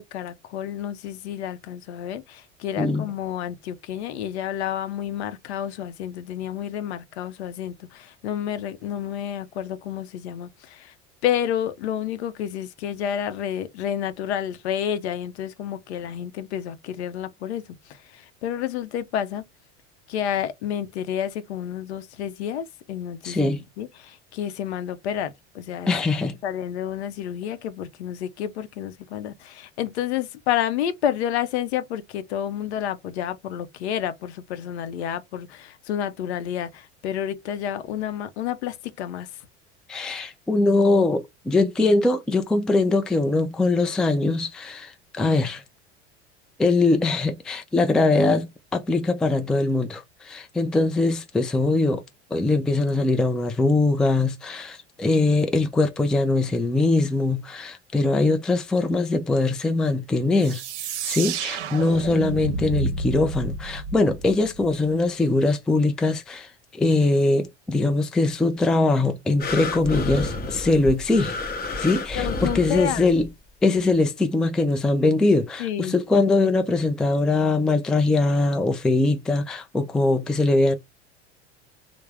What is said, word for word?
Caracol, no sé si la alcanzó a ver, que era Sí. como antioqueña y ella hablaba muy marcado su acento, tenía muy remarcado su acento. No me, re- no me acuerdo cómo se llama, pero lo único que sí es que ella era re, re natural, re ella, y entonces como que la gente empezó a quererla por eso. Pero resulta y pasa que ah, me enteré hace como unos dos, tres días en noticias, Sí. ¿sí? Que se mandó a operar, o sea, está saliendo de una cirugía que porque no sé qué, porque no sé cuántas. Entonces, para mí perdió la esencia porque todo el mundo la apoyaba por lo que era, por su personalidad, por su naturalidad, pero ahorita ya una, ma- una plástica más. Uno, yo entiendo, yo comprendo que uno con los años, a ver, el, la gravedad aplica para todo el mundo. Entonces, pues obvio, le empiezan a salir a uno arrugas, eh, el cuerpo ya no es el mismo, pero hay otras formas de poderse mantener, ¿sí? No solamente en el quirófano. Bueno, ellas como son unas figuras públicas, eh, digamos que su trabajo, entre comillas, se lo exige, ¿sí? Pero son Porque ese es feas. el... Ese es el estigma que nos han vendido. Sí, Usted cuando ve una presentadora mal trajeada o feíta o co- que se le vea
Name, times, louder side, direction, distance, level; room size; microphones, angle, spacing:
voice 1, 0.0-10.9 11.2-19.4 20.1-23.5 23.8-25.9 26.4-39.3 61.9-62.0 72.1-73.1 75.6-76.0, left 10 dB, 65° left, 0.6 m, -30 dB
voice 2, 2.8-3.1 23.2-23.6 25.9-26.3 39.9-45.6 46.6-52.0 52.3-60.6 61.0-71.4 71.8-73.3 73.6-80.7, left 2 dB, ahead, 0.3 m, -22 dB
sound 1, 60.4-65.0, right 4 dB, 70° right, 0.6 m, -31 dB
sound 2, 69.4-73.3 73.9-74.0, left 3 dB, 25° left, 0.8 m, -30 dB
3.2 x 2.0 x 3.2 m
figure-of-eight pair, 75°, 35 cm